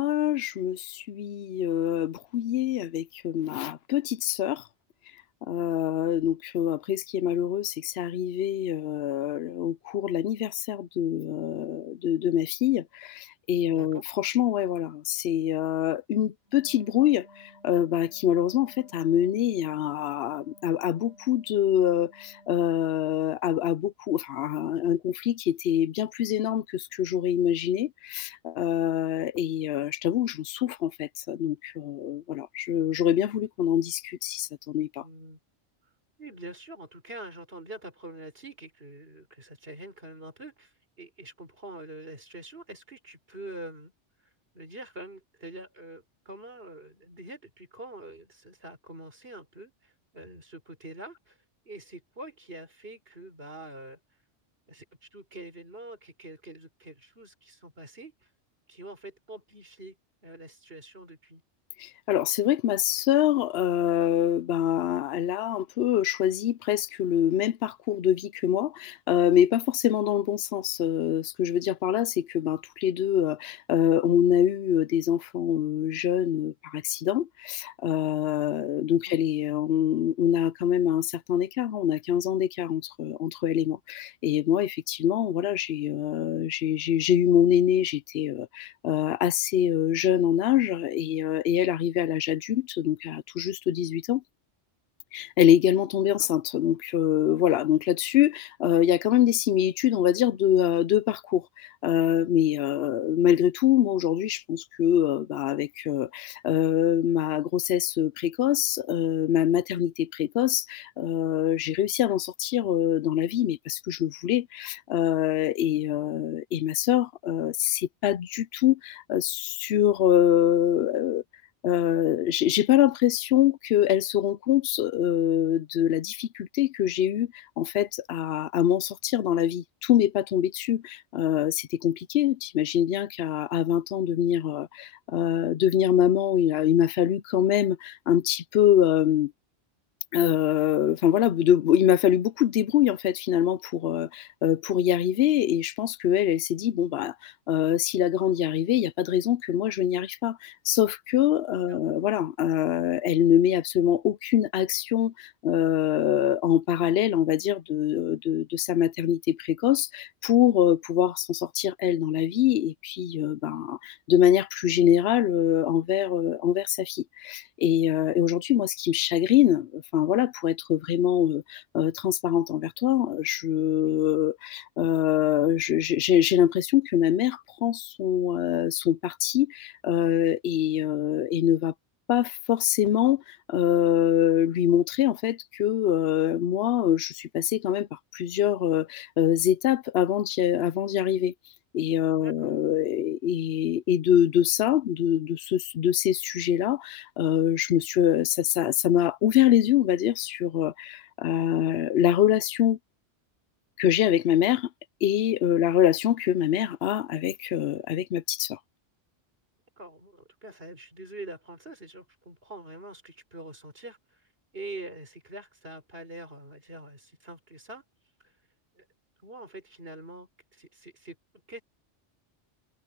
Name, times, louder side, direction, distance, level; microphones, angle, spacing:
voice 1, 0.0-4.6 5.5-35.0 61.8-94.2 95.1-121.2 121.6-139.3 140.1-181.7 182.1-191.3 191.7-202.8 203.8-204.7 205.0-208.6, left 11 dB, 65° left, 0.8 m, -24 dB
voice 2, 13.7-14.0 35.0-35.4 36.2-43.9 44.5-51.4 51.7-54.0 54.7-58.3 58.7-59.9 60.2-61.4 78.8-79.2 96.2-96.3 151.7-151.9 173.8-174.0 192.1-192.5 205.6-205.8 209.8-214.2 214.5-217.8 218.2-218.3 218.7-218.8 219.2-221.2 221.5-221.6, right 1 dB, 55° right, 6.1 m, -44 dB
Wind instrument woodwind instrument, 16.4-22.9, equal, 85° left, 6.2 m, -56 dB
omnidirectional pair, 1.2 m